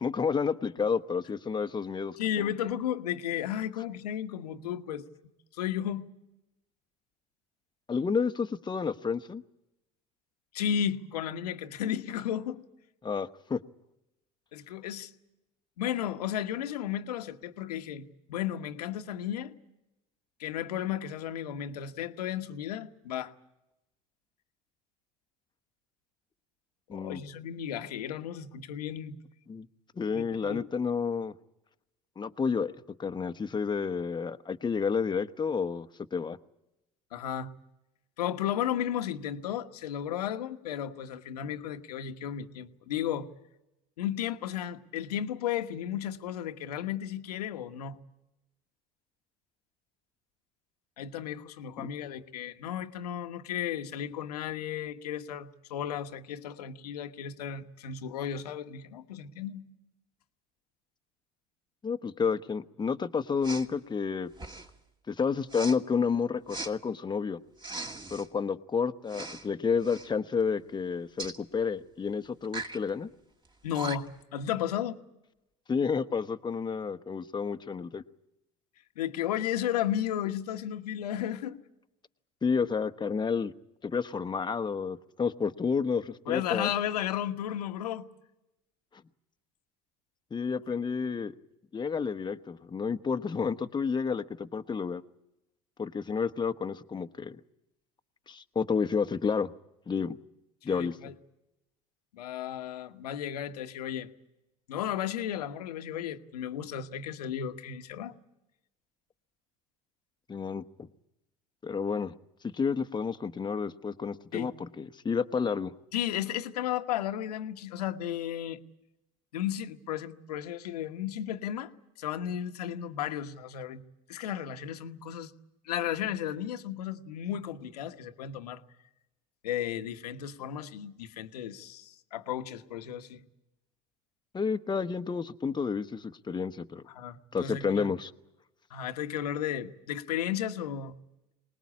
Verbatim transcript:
Nunca me lo han aplicado, pero sí es uno de esos miedos que Sí, a mí tengo. tampoco de que, ay, ¿cómo que si alguien como tú? Pues soy yo. ¿Alguna vez tú has estado en la friendzone? Sí, con la niña que te digo. Ah, Es que es, bueno, o sea, yo en ese momento lo acepté porque dije, bueno, me encanta esta niña, que no hay problema que sea su amigo, mientras esté todavía en su vida, va. Ay, mm, sí soy bien migajero, ¿no? Se escuchó bien. sí, la neta no, no apoyo esto, carnal. Sí soy de, hay que llegarle directo o se te va. Ajá. Pero por lo bueno mínimo se intentó, se logró algo, pero pues al final me dijo de que, oye, quiero mi tiempo. Digo, un tiempo, o sea, el tiempo puede definir muchas cosas, de que realmente sí quiere o no. Ahí también dijo su mejor amiga de que no, ahorita no, no quiere salir con nadie, quiere estar sola, o sea, quiere estar tranquila, quiere estar pues, en su rollo, ¿sabes? Le dije, no, pues entiendo. No, pues cada quien. ¿No te ha pasado nunca que te estabas esperando a que una morra cortara con su novio, pero cuando corta le quieres dar chance de que se recupere y en eso otro güey que le gana? No, ¿a ti te ha pasado? Sí, me pasó con una que me gustaba mucho en el deck. De que, oye, eso era mío, yo estaba haciendo fila. Sí, o sea, carnal, te hubieras formado, estamos por turnos, Ves, respeta. ajá, ves, agarrar un turno, bro. Sí, ya aprendí, llégale directo, no importa el momento, tú llégale que te parte el lugar. Porque si no eres claro con eso, como que pues, otro güey sí va a ser claro. Y Sí, ya de que va, valiste. va, va a llegar y te va a decir, oye, no, no, va a decir a la morra, le va a decir, oye, pues me gustas, hay que salir, ok, y se va. Simón. Pero bueno, si quieres le podemos continuar después con este tema Sí, porque sí da para largo. sí, este, este tema da para largo y da muchísimo, o sea, de, de un, sim- por ejemplo, por decirlo así, de un simple tema, se van a ir saliendo varios, o sea, ahorita- es que las relaciones son cosas, las relaciones de las niñas son cosas muy complicadas que se pueden tomar de diferentes formas y diferentes approaches, por decirlo así. Sí, cada quien tuvo su punto de vista y su experiencia, pero Ajá, así entonces hay que hablar, aprendemos. ajá, entonces hay que hablar de, de experiencias o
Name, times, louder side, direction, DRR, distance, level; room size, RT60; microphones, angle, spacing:
voice 1, 0.0-2.5 7.9-9.4 13.0-13.6 26.9-27.2 29.5-29.7 30.0-31.3 32.2-32.7 33.0-36.4 51.8-51.9 61.8-64.3 65.1-67.4 68.1-73.1 75.7-78.0 82.4-83.5 83.8-86.7 90.3-91.3 91.7-95.0 95.8-97.4 98.3-99.5 99.9-100.2 100.6-101.0 110.3-110.9 111.6-112.1 112.4-115.7 134.3-136.8 137.3-138.1, left 5 dB, 20° left, 9 dB, 1.1 m, -30 dB
voice 2, 2.2-5.0 5.5-6.1 10.5-12.6 14.5-15.1 15.8-19.5 20.4-23.3 26.9-29.2 30.1-30.2 30.5-30.7 37.1-37.5 38.2-43.3 44.0-48.0 51.0-59.7 73.6-75.0 79.0-81.6 86.3-88.1 100.6-101.1 102.1-104.1 104.7-108.1 114.3-114.5 115.9-118.6 119.3-121.7 122.0-123.8 124.1-125.3 125.6-128.6 129.4-133.2 136.9-137.9 138.7-140.9, left 10 dB, 85° left, 7 dB, 1.3 m, -34 dB
Respiratory sounds, 63.4-63.7 64.3-64.8 65.5-65.8 66.5-66.7 67.6-68.3 69.1-69.5 69.8-70.1 71.2-71.4 72.4-72.8 73.4-73.5 73.7-74.2, right 2 dB, 25° right, 2.3 m, -39 dB
25.0 x 19.5 x 8.6 m, 0.91 s
hypercardioid pair, 75°, 19 cm